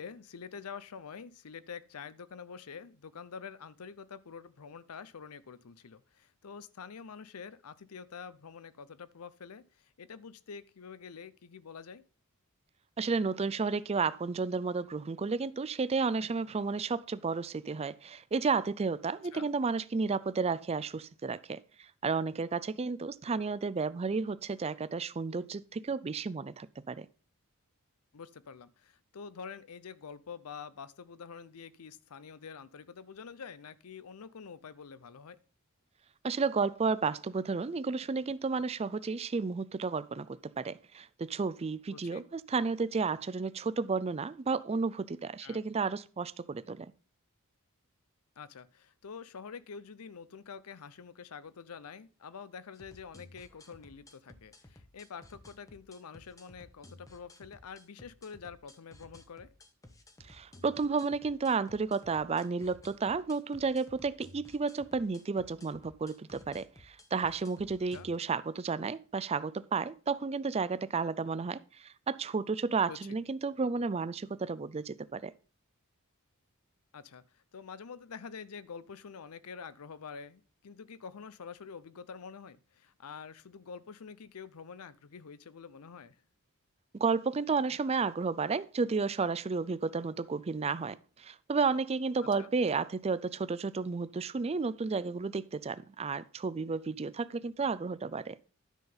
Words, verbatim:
সিলেটে যাওয়ার সময় সিলেটে এক চায়ের দোকানে বসে দোকানদারের আন্তরিকতা পুরো ভ্রমণটা স্মরণীয় করে তুলছিল। তো স্থানীয় মানুষের আতিথেয়তা ভ্রমণে কতটা প্রভাব ফেলে এটা বুঝতে কিভাবে গেলে কি কি বলা যায়? আসলে নতুন শহরে কেউ আপনজনদের মতো গ্রহণ করলে কিন্তু সেটাই অনেক সময় ভ্রমণের সবচেয়ে বড় স্মৃতি হয়। এই যে আতিথেয়তা, আচ্ছা। এটা কিন্তু মানুষকে নিরাপদে রাখে আর স্বস্তিতে রাখে। আর অনেকের কাছে কিন্তু স্থানীয়দের ব্যবহারই হচ্ছে জায়গাটার সৌন্দর্যের থেকেও বেশি মনে থাকতে পারে। বুঝতে পারলাম। তো ধরেন এই যে গল্প বা বাস্তব উদাহরণ দিয়ে কি স্থানীয়দের আন্তরিকতা বোঝানো যায় নাকি অন্য কোনো উপায় বললে ভালো হয়? আসলে গল্প আর বাস্তব উদাহরণ এগুলো শুনে কিন্তু মানুষ সহজেই সেই মুহূর্তটা কল্পনা করতে পারে। তো ছবি, ভিডিও বুঝছি। বা স্থানীয়দের যে আচরণের ছোট বর্ণনা বা অনুভূতিটা সেটা কিন্তু আরো স্পষ্ট করে তোলে। আচ্ছা। তো শহরে কেউ যদি নতুন কাউকে হাসি মুখে স্বাগত জানায়, আবার দেখা যায় যে অনেকে কোথাও নির্লিপ্ত থাকে। এই পার্থক্যটা কিন্তু মানুষের মনে কতটা প্রভাব ফেলে? আর বিশেষ করে যারা প্রথম এ ভ্রমণ করে? প্রথম ভ্রমণে কিন্তু আন্তরিকতা বা নির্লিপ্ততা নতুন জায়গার প্রতি একটা ইতিবাচক বা নেতিবাচক মনোভাব গড়ে তুলতে পারে। তা হাসি মুখে যদি আচ্ছা, কেউ স্বাগত জানায় বা স্বাগত পায়, তখন কিন্তু জায়গাটাকে আলাদা মনে হয়। আর ছোট ছোট বুঝছি। আচরণে কিন্তু ভ্রমণের মানসিকতাটা বদলে যেতে পারে। আচ্ছা। তো মাঝে মধ্যে দেখা যায় যে গল্প শুনে অনেকের আগ্রহ বাড়ে। কিন্তু কি কখনো সরাসরি অভিজ্ঞতার মনে হয়? আর শুধু গল্প শুনে কি কেউ ভ্রমণে আগ্রহী হয়েছে বলে মনে হয়? গল্প কিন্তু অনেক সময় আগ্রহ বাড়ায়, যদিও সরাসরি অভিজ্ঞতার মতো গভীর না হয়। তবে অনেকেই কিন্তু আচ্ছা। গল্পে আতিথেয়তা ছোট ছোট মুহূর্ত শুনে নতুন জায়গাগুলো দেখতে চান। আর ছবি বা ভিডিও থাকলে কিন্তু আগ্রহটা বাড়ে।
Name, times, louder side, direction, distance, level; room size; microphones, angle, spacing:
voice 1, 0.0-12.1 19.3-19.5 28.1-35.4 41.9-42.3 45.4-45.6 48.4-59.5 67.9-68.1 72.9-73.0 76.9-77.2 77.5-86.2 92.4-92.5, left 6 dB, 85° left, 0.6 m, -47 dB
voice 2, 13.0-21.6 22.0-27.1 36.2-46.9 60.3-75.3 86.9-98.4, right 4 dB, 30° right, 0.4 m, -32 dB
sound 1, 52.7-68.2, left 1 dB, 15° left, 0.9 m, -56 dB
10.5 x 5.9 x 5.4 m
head